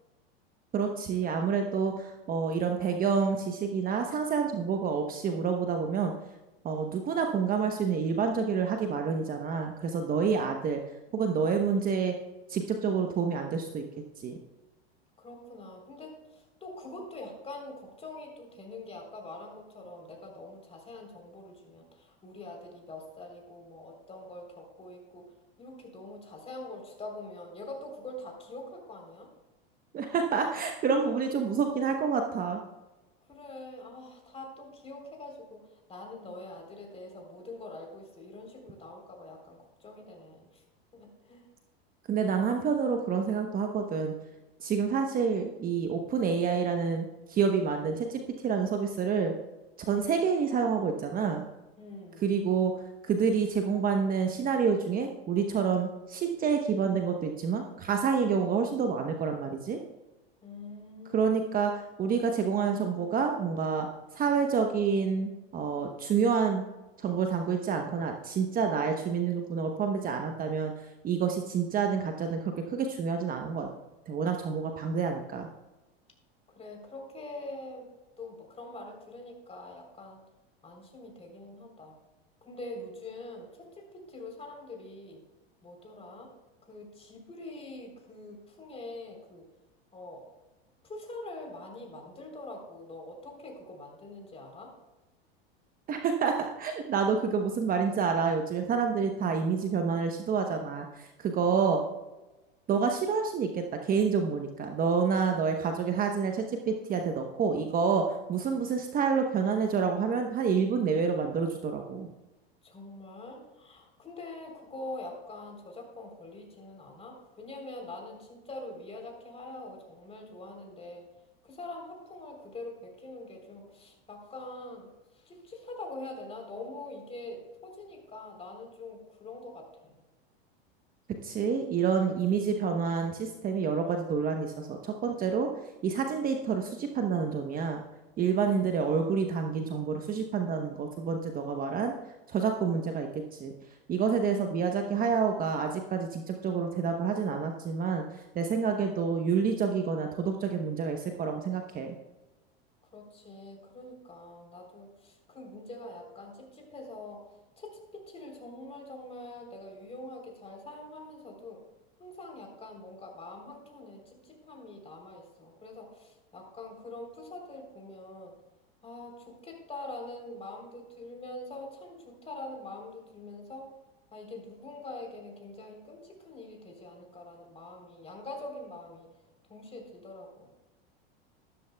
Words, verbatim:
그렇지. 아무래도 어 이런 배경 지식이나 상세한 정보가 없이 물어보다 보면 어 누구나 공감할 수 있는 일반적이를 하기 마련이잖아. 그래서 너희 아들 혹은 너의 문제에 직접적으로 도움이 안 될 수도 있겠지. 그렇구나. 근데 또 그것도 약간 걱정이 또 되는 게 아까 말한 것처럼 내가 너무 자세한 정보를 주면 우리 아들이 몇 살이고 뭐 어떤 걸 겪고 있고 이렇게 너무 자세한 걸 주다 보면 얘가 또 그걸 다 기억할 거 아니야? 그런 부분이 좀 무섭긴 할 것 같아. 그래. 아, 다 또 기억해가지고 나는 너의 아들에 대해서 모든 걸 알고 있어. 이런 식으로 나올까 봐 약간 걱정이 되네. 근데 난 한편으로 그런 생각도 하거든. 지금 사실 이 오픈 에이아이라는 기업이 만든 챗지피티라는 서비스를 전 세계인이 사용하고 있잖아. 음, 그리고 그들이 제공받는 시나리오 중에 우리처럼 실제에 기반된 것도 있지만 가상의 경우가 훨씬 더 많을 거란 말이지. 음, 그러니까 우리가 제공하는 정보가 뭔가 사회적인 어, 중요한 정보를 담고 있지 않거나 진짜 나의 주민등록번호가 포함되지 않았다면 이것이 진짜든 가짜든 그렇게 크게 중요하진 않은 것 같아. 워낙 정보가 방대하니까. 그래. 그렇게 또뭐 그런 말을 들으니까 약간 안심이 되기는 하다. 근데 요즘 챗지피티로 사람들이 뭐더라? 그 지브리 그 풍의 그, 어, 푸사를 많이 만들더라고. 너 어떻게 그거 만드는지 알아? 나도 그거 무슨 말인지 알아. 요즘에 사람들이 다 이미지 변환을 시도하잖아. 그거 너가 싫어할 수는 있겠다. 개인정보니까. 너나 너의 가족의 사진을 챗지피티한테 넣고 이거 무슨 무슨 스타일로 변환해줘라고 하면 한 일 분 내외로 만들어주더라고. 정말? 근데 그거 약간 저작권 걸리지는 않아? 왜냐면 나는 진짜로 미야자키 하야오 정말 좋아하는데 그 사람 화풍을 그대로 베끼는 게 좀 약간 찝찝하다고 해야 되나? 너무 이게 퍼지니까 나는 좀 그런 것 같아. 그치? 이런 이미지 변환 시스템이 여러 가지 논란이 있어서 첫 번째로 이 사진 데이터를 수집한다는 점이야. 일반인들의 얼굴이 담긴 정보를 수집한다는 거. 두 번째 너가 말한 저작권 문제가 있겠지. 이것에 대해서 미야자키 하야오가 아직까지 직접적으로 대답을 하진 않았지만 내 생각에도 윤리적이거나 도덕적인 문제가 있을 거라고 생각해. 그렇지. 그러니까 나도 그 문제가 약간 찝찝해서 챗지피티를 정말 정말 내가 유용하게 잘 사용하면서도 항상 약간 뭔가 마음 한켠에 찝찝함이 남아있어. 그래서 약간 그런 프사들 보면 아, 좋겠다라는 마음도 들면서 참 좋다라는 마음도 들면서 아, 이게 누군가에게는 굉장히 끔찍한 일이 되지 않을까라는 마음이, 양가적인 마음이 동시에 들더라고.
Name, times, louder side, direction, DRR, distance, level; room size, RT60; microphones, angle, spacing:
voice 1, 0.7-6.1 6.6-10.8 11.1-12.1 12.5-13.8 14.2-14.4 29.9-32.6 42.1-44.1 44.6-49.3 49.9-51.4 52.2-59.8 61.1-63.9 64.1-66.6 67.0-73.7 74.1-75.5 95.9-101.8 102.7-112.1 131.2-135.5 135.8-137.8 138.2-141.9 142.3-143.5 143.9-152.0, right 6 dB, 30° right, 4 dB, 0.9 m, -28 dB
voice 2, 15.2-25.3 25.6-29.3 33.3-40.6 40.9-41.5 51.8-52.4 60.4-61.3 76.5-77.9 78.2-80.2 80.6-82.0 82.4-85.2 85.6-86.3 86.7-89.5 89.9-90.3 90.8-94.8 112.6-121.1 121.4-129.9 152.9-157.3 157.6-161.6 162.0-168.3 168.8-173.7 174.1-179.1 179.5-180.5, left 2 dB, 20° left, 2 dB, 3.5 m, -44 dB
13.0 x 12.5 x 2.3 m, 1.1 s
hypercardioid pair, 110°, 31 cm